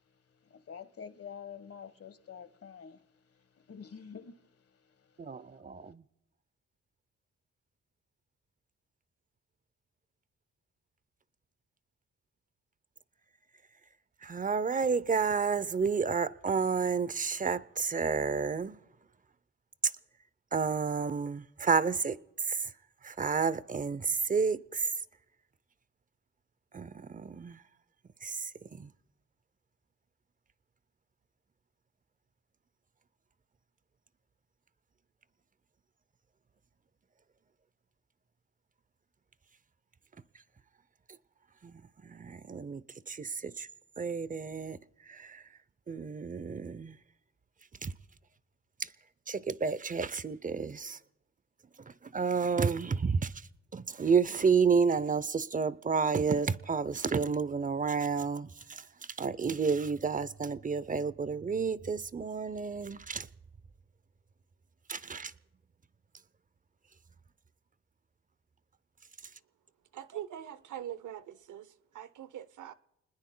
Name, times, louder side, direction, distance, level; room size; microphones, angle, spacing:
voice 1, 0.5-3.0 3.7-4.4, left 7 dB, 45° left, 1.4 m, -46 dB
voice 2, 5.2-6.0 14.2-18.7 20.5-22.2 22.5-22.6 23.0-24.9 26.7-27.6 28.2-28.9 41.6-41.7 42.0-42.8 43.1-43.7 44.0-44.8 45.1-45.4 45.9-47.0 47.8-47.9 49.3-51.0 52.1-53.3 53.7-58.8 59.2-63.3 64.9-65.3, right 5 dB, 25° right, 0.6 m, -30 dB
voice 3, 69.9-72.7, right 10 dB, 70° right, 0.7 m, -43 dB
30.0 x 20.5 x 2.2 m
cardioid pair, 75°, 31 cm